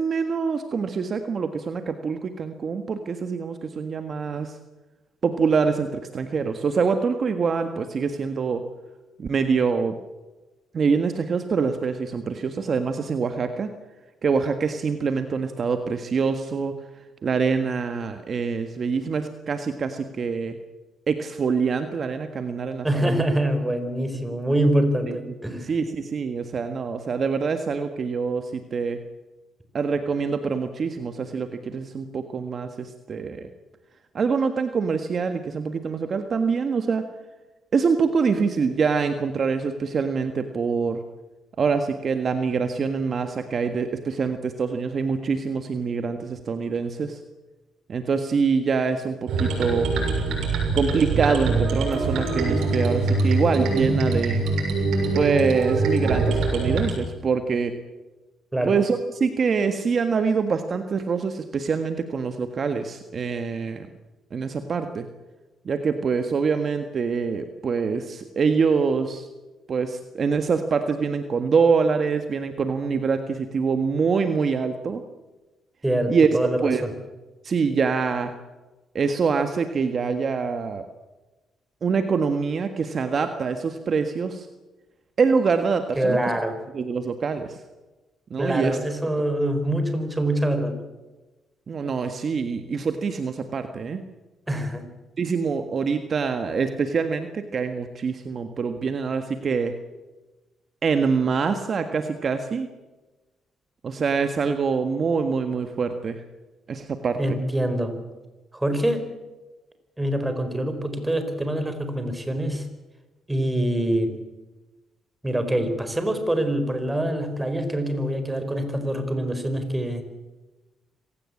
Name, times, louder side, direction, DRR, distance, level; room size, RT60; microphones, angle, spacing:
voice 1, 0.0-4.6 5.2-8.6 9.2-10.0 10.7-13.7 14.2-16.7 17.2-20.6 21.1-23.2 25.1-25.2 25.6-29.0 29.7-33.5 34.1-37.1 37.7-41.0 41.6-47.2 47.9-49.9 50.7-54.4 55.1-57.8 58.6-63.9 64.3-65.1 65.6-69.3 69.7-75.0 76.1-76.3 76.6-76.9 77.4-78.3 78.9-80.8 81.8-84.5 85.2-86.2 86.7-87.6 88.3-88.8 91.7-94.0 95.2-99.7 100.8-102.7 103.8-106.2 106.7-107.4, right 5 dB, 45° right, 7 dB, 1.6 m, -25 dB
voice 2, 22.8-25.7 58.5-58.7 75.8-76.9 86.0-86.6 88.4-90.8 94.5-94.8 107.2-107.9 108.5-109.1 110.0-112.6 113.3-114.2 115.2-120.0, right 1 dB, 10° right, 8 dB, 4.5 m, -25 dB
sound 1, 49.3-56.9, right 3 dB, 75° right, 7.2 m, -23 dB
26.0 x 17.5 x 8.5 m, 1.2 s
cardioid pair, 90°, 0 cm